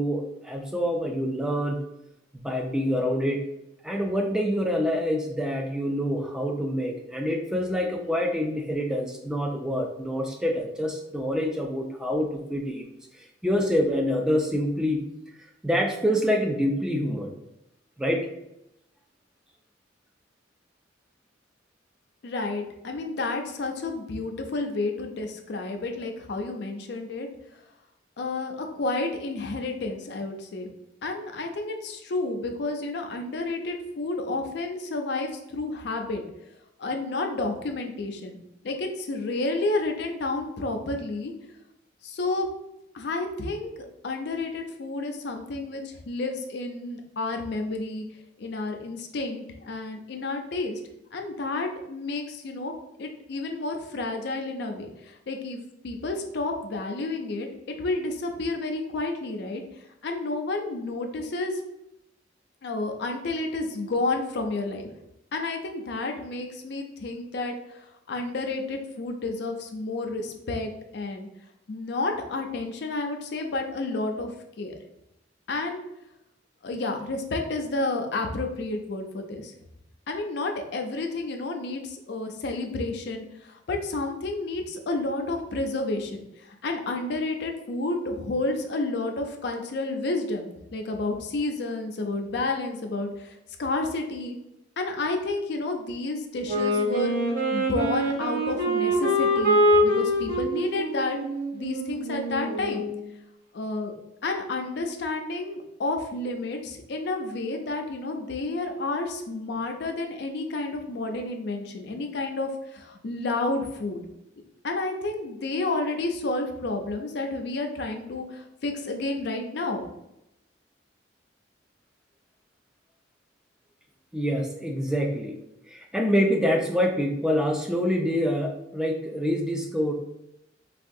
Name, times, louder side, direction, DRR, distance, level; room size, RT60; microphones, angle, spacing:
voice 1, 0.0-1.8 2.3-3.4 3.8-12.9 13.4-15.0 15.6-17.3 18.0-18.2 124.1-125.4 125.7-129.9, equal, 5° right, 1 dB, 0.3 m, -26 dB
voice 2, 22.2-27.3 28.2-30.7 31.0-36.2 36.8-38.4 38.6-41.3 42.0-42.5 42.9-43.7 44.0-48.0 48.4-50.8 51.1-52.7 53.0-57.5 57.8-59.6 60.0-61.6 62.6-64.9 65.3-67.8 68.1-71.3 71.7-74.3 74.6-74.8 75.5-75.8 76.6-79.5 80.1-86.3 86.6-94.4 94.8-97.1 97.5-101.2 101.5-102.9 103.5-103.9 104.2-114.0 114.6-119.9, left 2 dB, 65° left, 4 dB, 0.4 m, -30 dB
Wind instrument woodwind instrument, 96.5-103.1, equal, 55° right, 0.9 m, -25 dB
3.4 x 2.3 x 2.6 m, 0.85 s
head